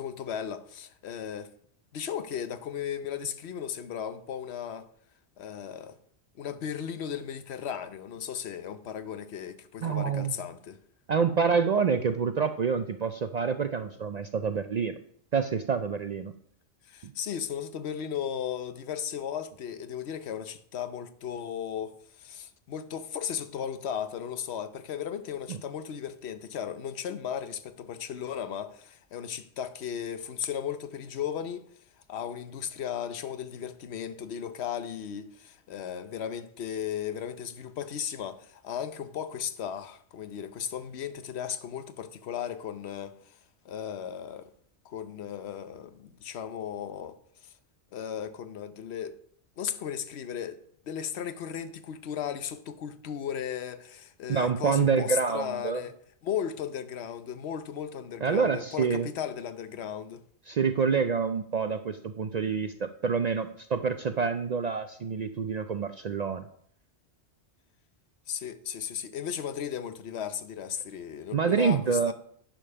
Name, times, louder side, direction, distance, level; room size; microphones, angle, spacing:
voice 1, 0.0-1.5 1.9-4.9 5.4-6.0 6.4-10.8 16.8-31.6 32.1-43.4 43.6-44.5 44.8-47.5 47.9-49.2 49.6-50.6 50.9-55.9 56.2-60.2 68.3-72.1, left 8 dB, 70° left, 1.0 m, -36 dB
voice 2, 9.8-10.3 11.1-15.0 15.3-16.3 17.0-17.1 25.5-25.6 54.3-55.8 58.2-59.1 60.5-66.5 71.3-72.1, right 6 dB, 60° right, 0.4 m, -27 dB
10.5 x 5.3 x 5.6 m
omnidirectional pair, 1.2 m